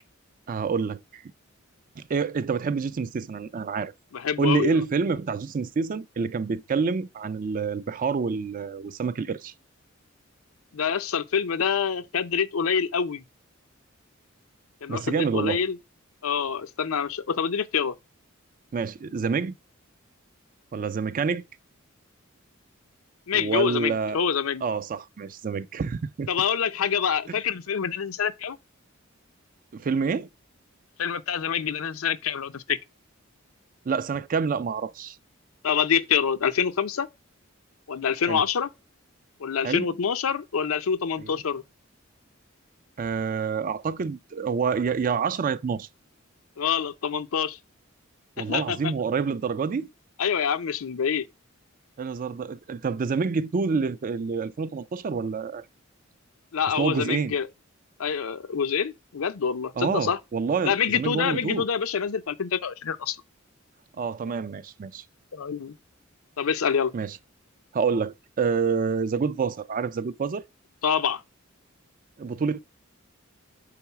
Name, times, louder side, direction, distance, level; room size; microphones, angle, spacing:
voice 1, 0.5-1.2 2.0-3.9 4.4-9.5 14.9-15.6 18.7-19.5 20.7-21.4 23.3-24.2 24.6-26.3 27.3-27.4 29.7-30.3 33.9-35.2 38.3-38.4 39.6-39.9 41.2-41.3 43.0-45.9 48.4-49.9 52.0-55.6 56.8-57.4 59.8-61.7 64.0-65.0 66.9-67.1 67.7-70.4 72.2-72.6, right 5 dB, 40° right, 0.4 m, -27 dB
voice 2, 4.1-4.8 10.7-13.2 14.8-15.8 16.2-18.0 23.3-24.6 26.3-28.6 31.0-32.8 35.6-37.1 37.9-38.7 39.4-41.6 46.6-47.6 48.4-48.9 50.2-51.3 56.5-57.5 58.0-60.2 60.6-63.2 65.3-65.8 66.4-66.9 70.8-71.2, left 7 dB, 85° left, 0.6 m, -26 dB
5.7 x 3.9 x 5.6 m
head